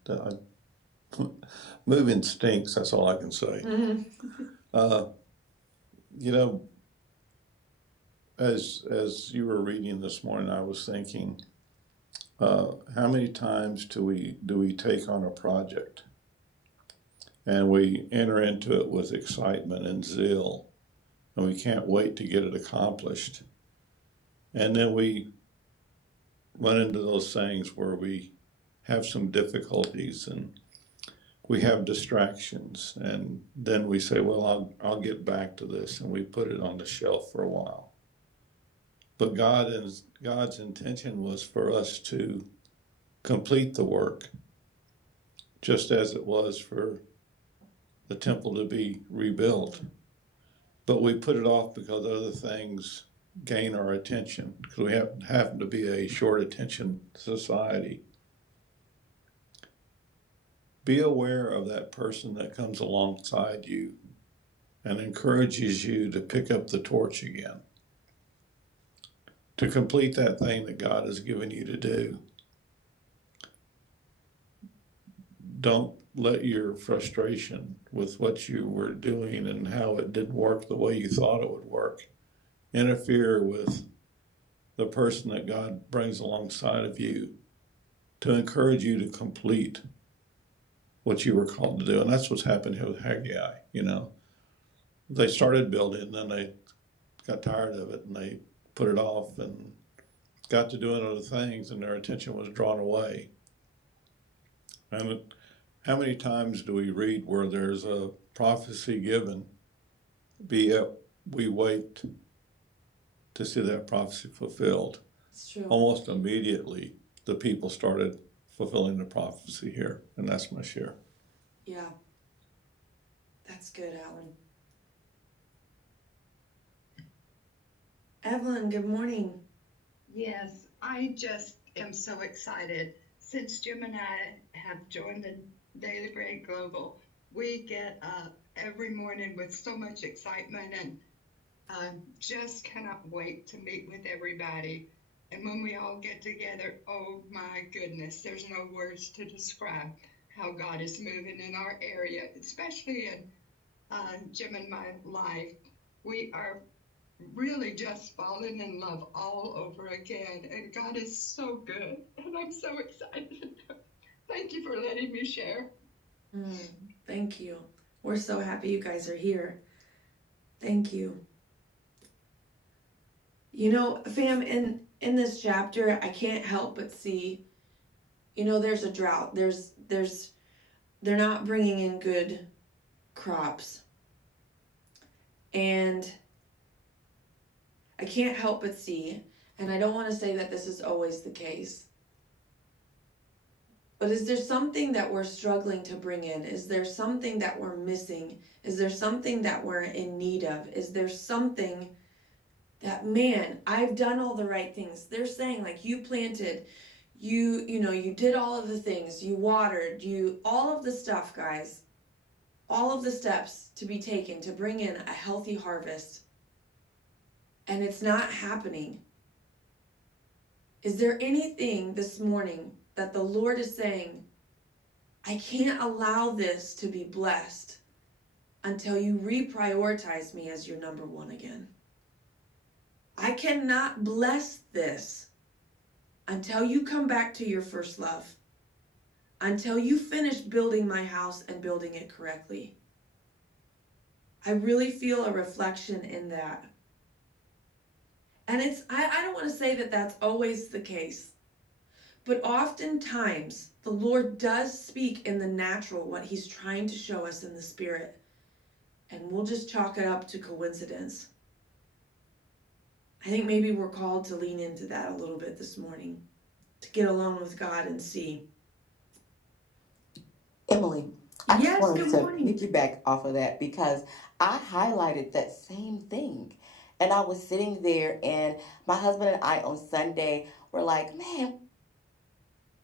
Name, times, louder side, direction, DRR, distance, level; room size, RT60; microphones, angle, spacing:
voice 1, 0.1-0.4 1.1-3.6 4.7-5.1 6.1-6.6 8.4-11.4 12.4-15.8 17.5-20.6 21.4-23.4 24.5-25.2 26.6-28.2 28.9-30.5 31.5-37.8 39.2-42.4 43.2-44.1 45.6-47.0 48.2-49.7 50.9-53.0 53.4-58.0 60.8-63.9 64.8-67.6 69.6-72.2 75.4-75.9 76.1-81.9 82.7-83.8 84.8-87.3 88.2-89.7 91.1-94.1 95.1-96.5 97.3-98.4 98.8-99.7 100.5-103.2 104.9-105.2 105.8-108.1 108.4-109.4 110.4-110.9 111.3-111.8 113.4-114.9 115.7-116.9 117.3-118.1 118.6-120.9, right 4 dB, 60° right, 10 dB, 0.3 m, -28 dB
voice 2, 3.6-4.0 4.4-4.5 49.4-49.8 115.4-115.7 121.7-121.9 123.4-124.3 128.2-129.3 166.3-167.6 168.0-169.5 170.6-171.2 173.6-177.4 178.4-180.3 181.0-182.4 183.2-183.8 185.5-186.2 188.0-189.2 189.6-191.8 194.0-198.3 198.6-201.9 202.8-211.7 212.7-216.2 217.7-218.9 220.8-222.7 223.0-224.2 225.2-227.8 228.6-231.6 233.2-235.2 236.3-238.3 239.4-242.7 244.4-246.6 248.5-251.2 252.0-258.1 259.1-261.2 263.2-266.2 266.9-268.4 271.5-272.5, right 2 dB, 90° right, 0 dB, 1.0 m, -30 dB
voice 3, 130.1-130.5 130.8-132.9 133.3-135.4 135.7-136.9 137.3-138.3 138.6-140.9 141.7-144.8 145.3-153.2 153.9-155.5 156.0-156.6 157.2-163.5 164.0-165.7 166.4-166.7, left 4 dB, 85° left, 8 dB, 0.5 m, -38 dB
voice 4, 270.7-271.1 271.5-281.5, left 2 dB, 20° left, 5 dB, 0.4 m, -28 dB
2.6 x 2.4 x 2.6 m, 0.34 s
head